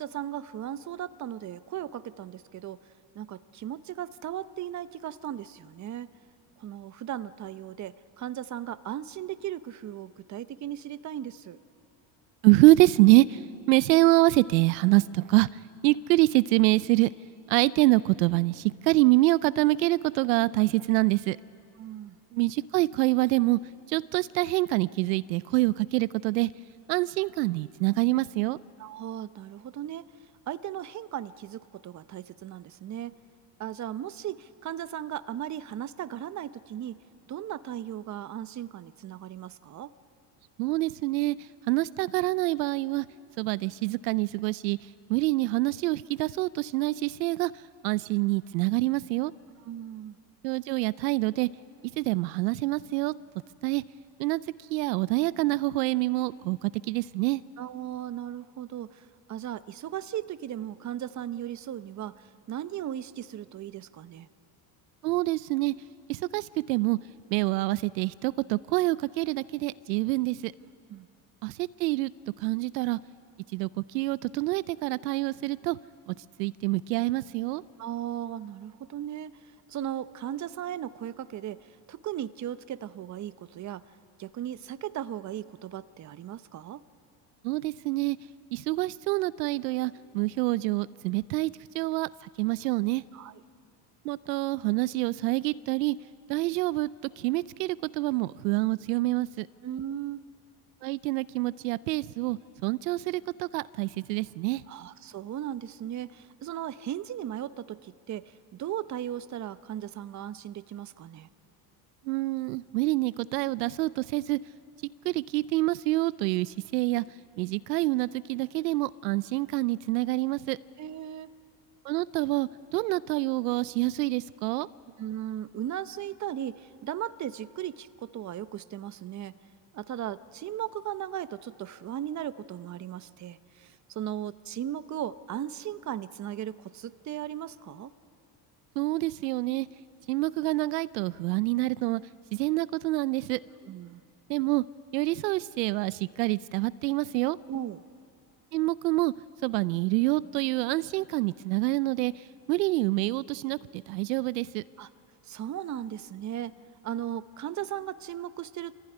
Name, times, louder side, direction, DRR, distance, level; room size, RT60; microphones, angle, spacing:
voice 1, 0.0-2.8 3.1-6.1 6.6-11.6 21.8-22.2 28.8-30.1 30.5-33.1 33.6-37.0 37.3-39.9 49.6-50.2 57.6-64.3 70.9-71.1 77.8-79.4 79.7-83.9 84.2-86.8 93.1-93.3 99.6-100.2 104.7-111.3 120.8-121.3 125.0-129.3 129.7-137.9 143.6-144.0 147.5-147.8 154.8-154.9 155.2-156.5 156.8-158.7, right 11 dB, 35° right, 15 dB, 0.8 m, -37 dB
voice 2, 12.4-13.4 13.7-15.5 15.8-17.1 17.5-21.4 22.3-23.6 23.9-26.5 26.9-28.6 40.6-41.4 41.7-43.0 43.4-44.8 45.1-47.5 47.8-49.3 50.4-51.5 52.0-53.1 53.6-53.8 54.2-54.4 54.7-57.4 65.0-65.7 66.1-67.0 67.3-70.5 71.4-72.1 72.4-73.0 73.5-75.8 76.4-77.6 87.4-88.2 88.5-92.1 92.4-93.0 94.0-96.0 96.3-96.9 97.2-99.5 100.8-104.6 112.1-114.4 115.0-117.0 117.4-120.6 121.9-124.7 138.8-139.7 140.1-142.0 142.3-143.4 144.3-144.6 144.9-147.4 148.5-149.1 149.4-152.1 152.5-154.6, right 20 dB, 85° right, 19 dB, 0.6 m, -26 dB
25.5 x 15.0 x 9.9 m, 2.6 s
supercardioid pair, 95°, 49 cm